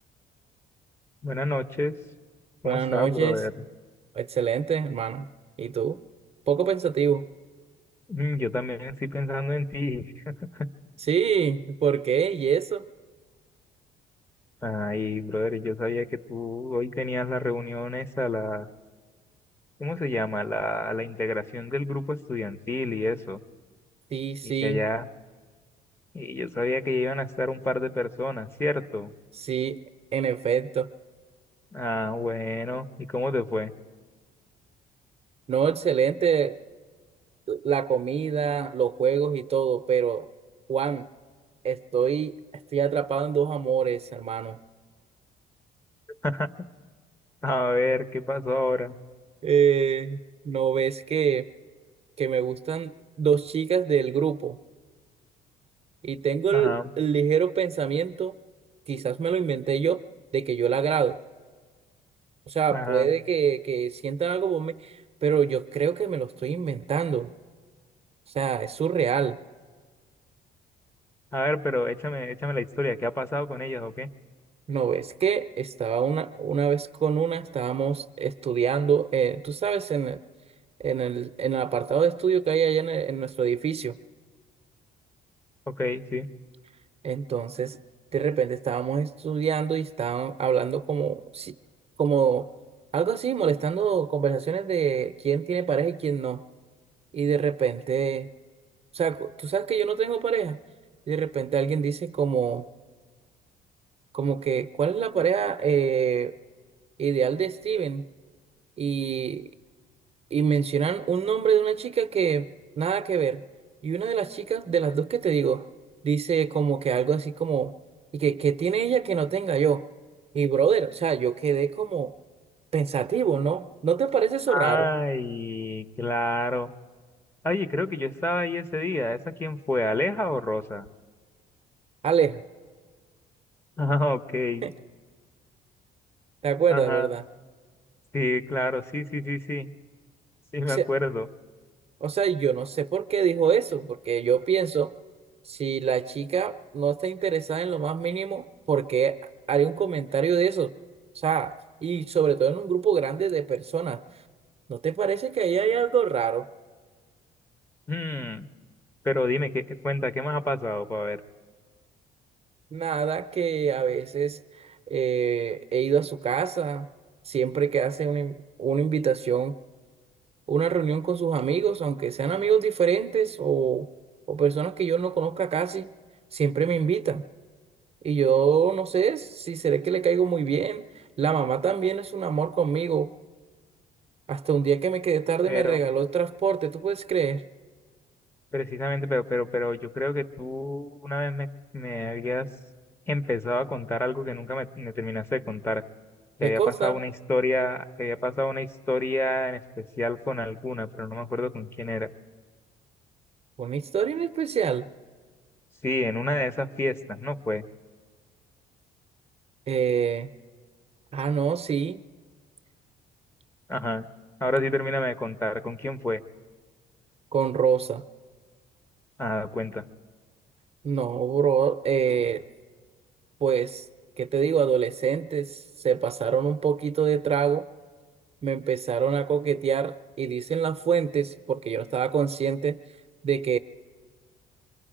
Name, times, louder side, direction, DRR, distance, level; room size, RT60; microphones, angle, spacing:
voice 1, 1.2-2.0 2.6-3.5 8.1-10.7 14.6-18.7 19.8-23.4 24.4-25.1 26.1-29.1 31.7-33.7 46.2-46.5 47.4-49.0 56.5-56.9 62.7-63.1 71.3-74.1 85.8-86.3 124.5-126.7 127.4-130.9 133.8-134.7 136.7-137.1 138.1-139.7 140.5-141.3 157.9-158.5 159.0-161.2 185.5-185.8 188.5-191.5 191.7-192.5 193.1-195.8 196.4-202.1 205.8-207.6 213.7-214.1 214.4-216.2 219.2-219.8, left 1 dB, 15° left, 13 dB, 0.8 m, -28 dB
voice 2, 2.6-3.4 4.1-5.2 5.6-6.0 6.5-7.2 11.1-12.9 24.1-24.8 29.4-29.8 30.1-30.9 35.5-36.5 37.5-40.3 40.7-41.1 41.6-42.3 42.7-44.6 49.4-51.4 52.2-54.6 56.0-58.3 58.9-60.0 60.3-61.2 62.5-67.3 68.3-69.4 74.7-80.2 80.8-83.9 87.0-87.8 88.1-91.5 92.0-92.5 92.9-96.4 97.1-98.3 98.9-100.6 101.1-102.7 104.1-106.3 107.0-108.0 108.8-109.5 110.3-112.5 112.8-113.4 113.8-115.7 116.0-117.7 118.1-119.8 120.3-122.1 122.7-124.9 132.0-132.4 134.6-134.7 136.4-137.2 140.7-140.9 142.0-144.9 145.5-149.2 149.5-150.7 151.1-151.5 151.8-154.0 154.7-156.4 162.7-166.9 167.3-168.3 168.6-169.5 170.5-173.9 174.3-175.9 176.3-177.2 178.0-183.1 184.3-187.4 196.4-197.0 203.6-204.8 209.7-210.3 211.1-212.0 217.3-218.0 220.8-222.4 223.4-223.8 224.2-227.7 228.4-232.8 233.2-233.6, right 7 dB, 35° right, 10 dB, 0.6 m, -25 dB
26.5 x 22.5 x 5.0 m, 1.5 s
cardioid pair, 110°, 17 cm